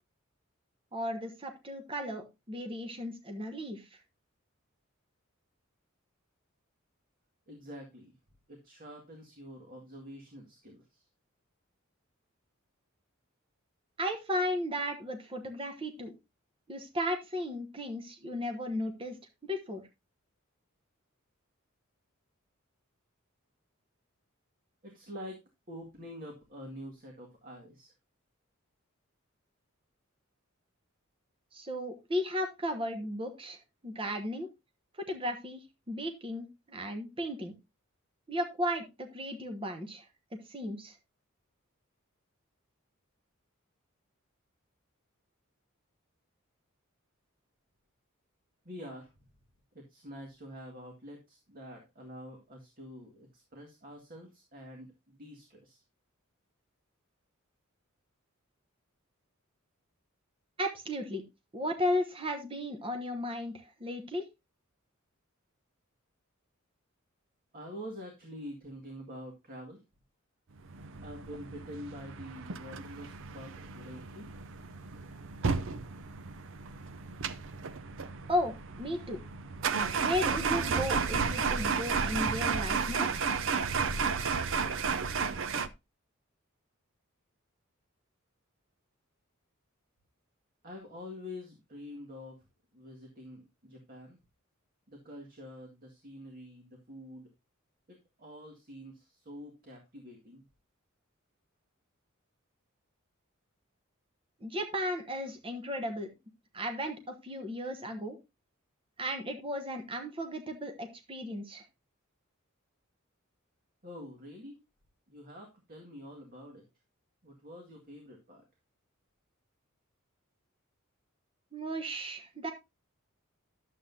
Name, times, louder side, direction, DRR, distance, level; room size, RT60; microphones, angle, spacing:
voice 1, 0.9-3.8 14.0-16.2 16.7-19.2 19.4-19.8 31.5-33.6 33.8-34.5 35.1-37.5 38.3-40.0 40.5-41.0 60.6-61.2 61.5-64.2 78.3-79.2 80.0-83.1 104.4-106.1 106.5-108.2 109.0-111.6 121.5-122.5, equal, 25° right, 6 dB, 1.1 m, -35 dB
voice 2, 7.5-8.1 8.5-11.1 24.8-27.9 48.6-49.1 49.7-55.8 67.5-69.8 71.0-74.3 90.6-92.4 92.7-94.2 94.9-97.3 97.9-100.4 113.8-114.6 115.1-116.6 117.2-118.4, equal, 45° right, 1 dB, 2.0 m, -47 dB
sound 1, 70.7-85.7, right 5 dB, 65° right, 0.6 m, -33 dB
11.5 x 7.6 x 2.7 m, 0.23 s
head